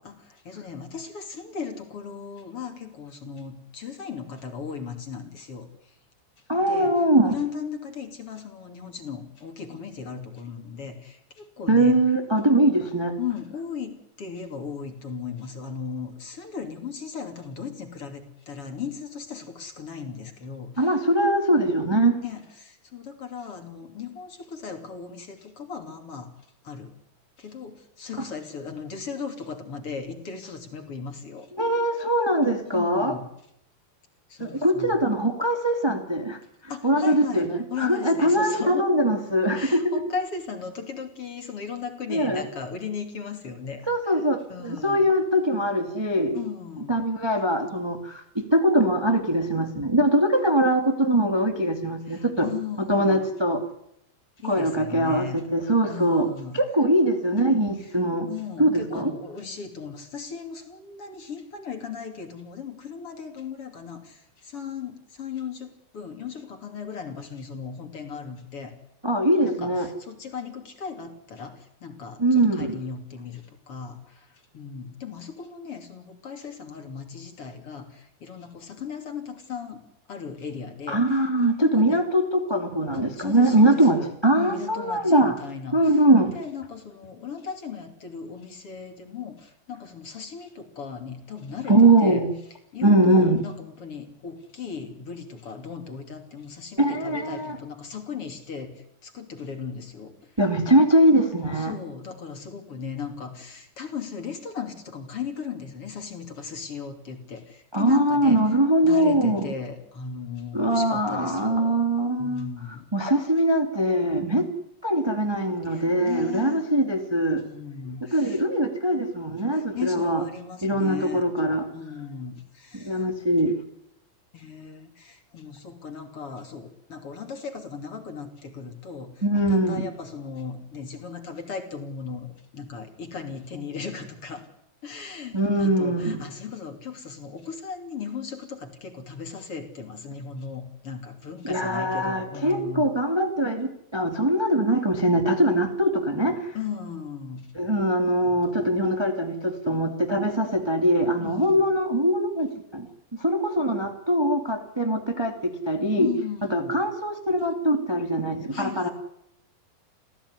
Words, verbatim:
あ、えっとね、私が住んでるところは結構その駐在員の方が多い町なんですよ。あで、オランあ、ダの中で一番その日本人の大きいコミュニティがあるところなので、結構へね、え、あ、でもいいですね。うん、多いって言えば多いと思います。あの、住んでる日本人自体が多分ドイツに比べたら人数としてはすごく少ないんですけど、あ、まあ、それはそうでしょうね。ね、そうだからあの日本食材を買うお店とかはまあまああるけど、それこそあれですよ、あのデュッセルドルフとかまで行ってる人たちもよくいますよ。えー、そうなんですうんうん。か？そうですこっちだとあの北海水産ってあ、オランダはいはい、ですよね。オランダですね。そうたまにそう。頼んでます。北海水産の時々そのいろんな国になんね、か売りに行きますよね。そうそううそう、そういん。う時もあるし、うん。タイミングが合えば、その、行ったこともある気がしますね。でも届けてもらうことの方が多い気がしますね。ちょっとうお友ん。達といいですよ声を掛け合わせて、ね。そううそう。結ん。構いいですよね、品質も。どうん、結構あうですか？の美味しいと思います。私もそんなに頻繁には行かないけれども、でも車でどんぐらいかな、さん、さん、よんじゅっぷん、よんじゅっぷんかかんないぐらいの場所にその本店があるので、あ、いいですね。なんかそっち側に行く機会があったら、なんかうちょっと帰りにん。寄ってみるとか、うん、でもあそこのね、その北海水産がある町自体が、いろんなこう魚屋さんがたくさんあるエリアで、ああ、ちょっとなんかね、港とかの方なんですかね。そうです、そうで港町。す。うん、ああ、そうなん港町みだ。たいな。うんうん。で、なんかその、オランダ人がやってるお店でも、なんかその刺身とかに多分慣れおてて、お。うよくんうん。なんか本当に大きいブリとかドンって置いてあっても、刺身で食べたいって言うと、なんか柵にして作ってくれるんですよ。いや、めちゃめちゃいいですね。そう、だからすごくね、なんか、多分そういうレストランの人とかも買いに来るんですよね、刺身とか寿司用って言って。あで、なんかあ、なね、るほ慣れてど。て、あのう美味しかったですよ。うわん。ー、お刺身なんてめったに食べないので、羨まねしいでえ。うす。ん。やっぱり海が近いですもんね、そちね、らそう、あは。りますいろんなところね。から。うん。羨ましい。へえ、でもそうか、なんか、そう、なんかオランダ生活が長くなってくると、うだんだんやっん。ぱその、ね、自分が食べたいと思うものを、なんか、いかに手に入れるかとか、うあと、ん。あ、それこそ、今日こそその、お子さんに日本食とかって結構食べさせてます。日本の、なんか文い化じゃないけど、やー、う結構ん。頑張ってはいる。あ、そんなでもないかもしれない。例えば納豆とかね。うん。うん、あの、ちょっと日本のカルチャーの一つと思って食べさせたり、あの、本うん。物、本物なんていうんですかね。それこその納豆を買って持って帰ってきたうり、あとはん。乾燥してる納豆ってあるじゃないですか。パはいはい。ラパラ。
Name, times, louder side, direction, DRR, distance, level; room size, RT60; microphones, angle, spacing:
voice 1, 0.0-6.0 6.6-6.9 7.2-12.0 13.2-21.0 22.2-26.3 26.6-26.9 27.4-31.5 32.6-33.3 34.3-35.0 36.7-38.9 39.5-44.2 44.5-45.1 46.3-47.0 52.1-53.3 54.4-55.4 55.9-56.6 57.8-57.9 58.3-68.7 69.4-79.8 80.1-81.3 81.6-82.0 82.9-84.1 84.3-86.0 86.3-92.3 92.7-100.4 101.5-108.4 108.8-111.8 112.2-113.2 115.6-116.8 117.4-118.4 119.5-121.3 121.7-123.0 124.3-134.5 134.8-142.9 146.5-147.5 151.2-151.7 156.0-156.8 158.5-158.9, left 6 dB, 35° left, 6 dB, 3.3 m, -37 dB
voice 2, 6.5-7.3 11.7-13.2 20.8-22.2 31.6-33.1 34.4-36.4 36.8-39.9 42.1-42.4 43.9-46.4 46.9-52.5 52.9-53.6 54.4-56.3 56.5-58.3 58.6-59.1 69.0-69.9 72.2-72.7 80.9-85.4 85.7-86.4 91.7-92.3 92.8-93.4 96.8-97.6 100.4-101.7 107.7-109.5 110.5-112.5 112.9-114.5 114.8-117.4 118.1-120.2 120.6-121.7 122.7-123.5 129.2-129.9 135.3-136.2 141.4-146.5 147.5-152.9 153.2-156.1 156.5-158.9, right 1 dB, 15° right, 5 dB, 1.0 m, -22 dB
28.5 x 16.5 x 9.7 m, 0.77 s
omnidirectional pair, 5.0 m